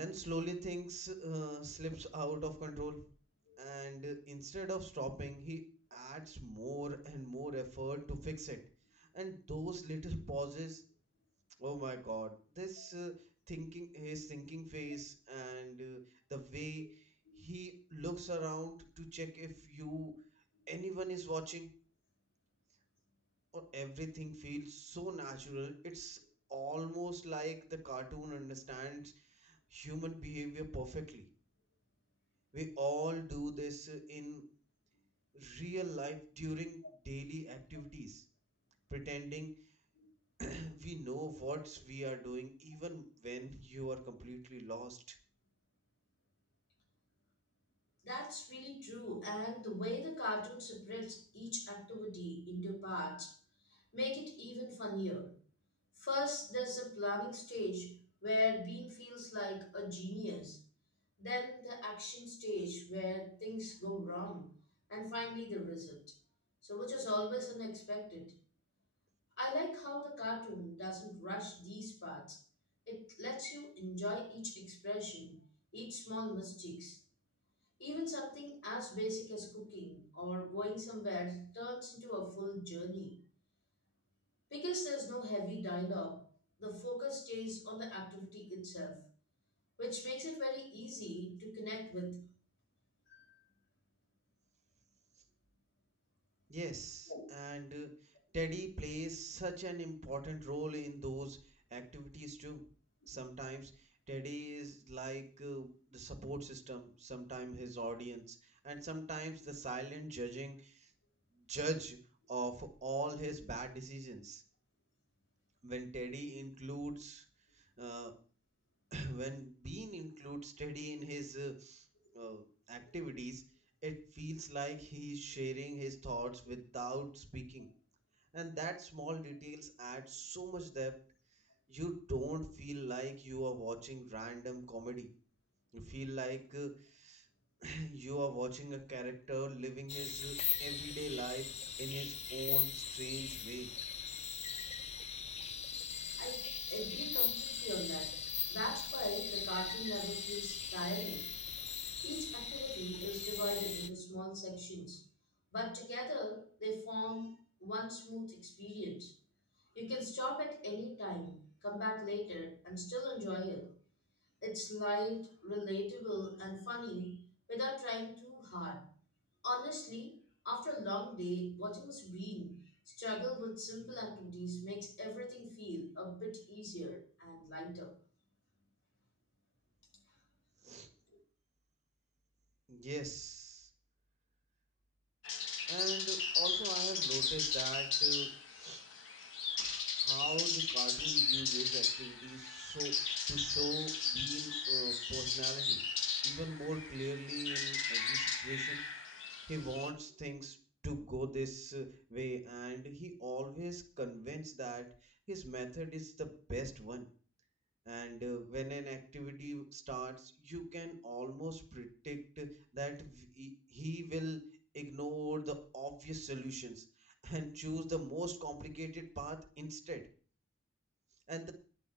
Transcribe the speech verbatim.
Then slowly things uh, slips out of control, and uh, instead of stopping, he adds more and more effort to fix it. And those little pauses, oh my god, this uh, thinking, his thinking face, and uh, the way he looks around to check if you anyone is watching, or everything feels so natural. It's almost like the cartoon understands human behavior perfectly. We all do this in real life during daily activities, pretending we know what we are doing even when you are completely lost. That's really true, and the way the cartoon separates each activity into parts make it even funnier. First, there's a planning stage where Bean feels like a genius, then the action stage where things go wrong, and finally the result. So, which is always unexpected. I like how the cartoon doesn't rush these parts. It lets you enjoy each expression, each small mistakes. Even something as basic as cooking or going somewhere turns into a full journey. Because there's no heavy dialogue, the focus stays on the activity itself, which makes it very easy to connect with. Yes, and uh, Teddy plays such an important role in those activities too. Sometimes Teddy is like uh, the support system, sometimes his audience, and sometimes the silent judging judge of all his bad decisions. When Teddy includes, uh, when Bean includes Teddy in his uh, uh, activities, it feels like he's sharing his thoughts without speaking, and that small details add so much depth. You don't feel like you are watching random comedy. You feel like uh, you are watching a character living his uh, everyday life in his own strange way. I agree completely on that. That's why the cartoon never feels tiring. Each activity is divided into small sections, but together they form one smooth experience. You can stop at any time, come back later, and still enjoy it. It's light, relatable, and funny without trying too hard. Honestly, after a long day, watching us being struggle with simple activities makes everything feel a bit easier and lighter. Yes, and also I have noticed that uh, how the cartoon uses activities so to show Bean uh, personality even more clearly in every situation. He wants things to go this uh, way, and he always convinced that his method is the best one. And uh, when an activity starts, you can almost predict that he he will ignore the obvious solutions and choose the most complicated path instead. And the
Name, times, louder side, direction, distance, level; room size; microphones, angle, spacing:
voice 1, 0.0-3.0 3.6-5.6 5.9-8.6 9.0-10.8 11.6-13.1 13.5-16.0 16.3-16.8 17.4-20.1 20.7-21.7 23.5-26.2 26.5-29.1 29.4-31.2 32.5-34.4 35.3-36.8 37.1-38.2 38.9-39.5 40.4-45.2 96.5-97.9 98.3-101.4 101.7-102.6 103.1-108.4 108.6-110.9 111.4-112.0 112.3-114.4 115.6-117.2 117.8-118.1 118.9-121.8 122.1-123.4 123.8-127.7 128.3-130.9 131.7-135.1 135.7-137.3 137.6-141.5 141.8-143.7 180.6-180.9 182.7-183.7 185.7-188.3 188.6-188.8 189.6-198.8 199.5-200.6 200.8-207.1 207.9-212.5 212.7-214.4 214.7-220.0 221.3-221.5, right 2 dB, 40° right, 1.7 m, -42 dB
voice 2, 48.0-53.4 53.9-55.4 56.0-60.6 61.2-64.5 64.9-66.0 66.6-68.3 69.4-72.4 72.9-75.4 75.7-77.0 77.8-83.2 84.5-86.2 86.6-89.0 89.8-92.3 93.1-93.4 97.1-97.3 146.2-148.2 148.5-151.3 152.0-155.0 155.5-157.3 157.6-159.1 159.7-163.7 164.4-168.9 169.4-170.1 170.4-177.9, left 1 dB, 65° left, 5.5 m, -40 dB
sound 1, 139.9-153.9, left 8 dB, 35° left, 0.7 m, -39 dB
sound 2, 185.2-199.9, left 6 dB, 85° left, 1.7 m, -36 dB
10.5 x 7.7 x 8.0 m
head